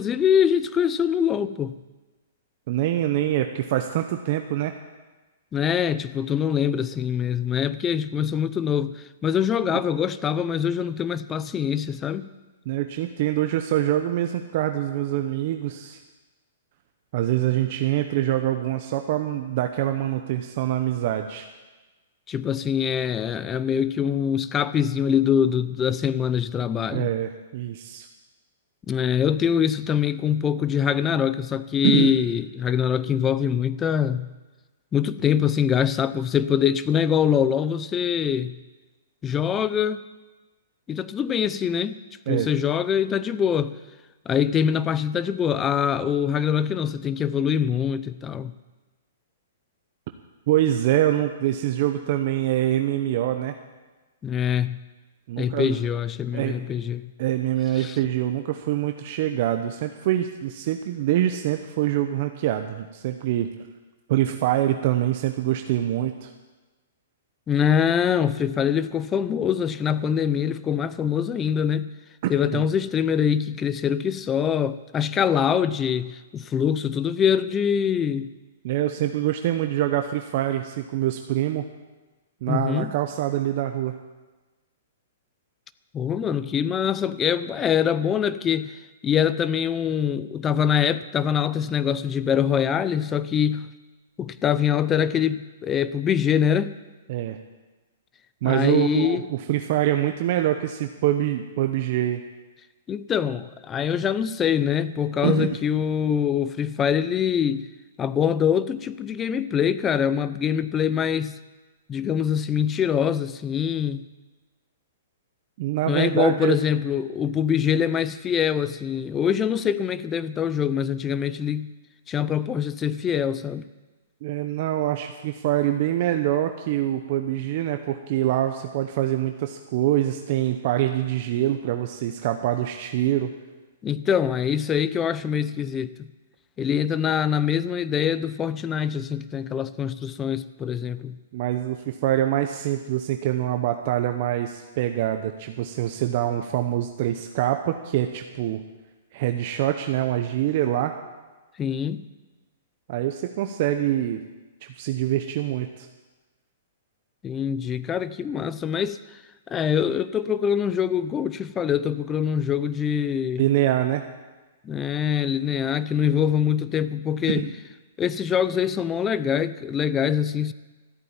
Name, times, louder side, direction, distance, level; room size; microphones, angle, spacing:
voice 1, 0.0-1.8 5.5-12.3 22.3-27.1 28.9-34.3 34.9-38.5 39.2-40.0 40.9-42.0 42.3-43.8 44.3-48.5 54.2-54.8 55.4-57.0 57.8-58.0 67.5-71.9 72.3-78.3 82.5-82.9 85.9-93.7 94.2-96.7 98.4-99.2 102.9-107.7 108.0-111.4 111.9-114.0 115.9-121.7 122.1-123.6 133.8-136.1 136.6-141.2 151.6-152.0 157.2-159.0 159.5-163.4 164.6-167.5 168.0-170.5, left 8 dB, 15° left, 0.5 m, -24 dB
voice 2, 2.7-4.7 12.7-16.0 17.1-21.5 26.9-28.1 31.8-32.1 42.3-42.5 50.5-53.6 55.3-55.8 56.3-56.6 57.2-63.5 64.1-66.3 72.5-72.6 78.6-81.7 82.4-84.0 97.1-97.4 98.4-102.2 105.2-105.5 115.6-116.6 124.2-133.3 141.3-148.6 149.1-151.0 152.9-154.2 154.6-155.9 163.4-164.1 167.3-167.5, right 13 dB, 45° right, 0.8 m, -25 dB
14.0 x 8.6 x 8.8 m
hypercardioid pair, 155°, 0 cm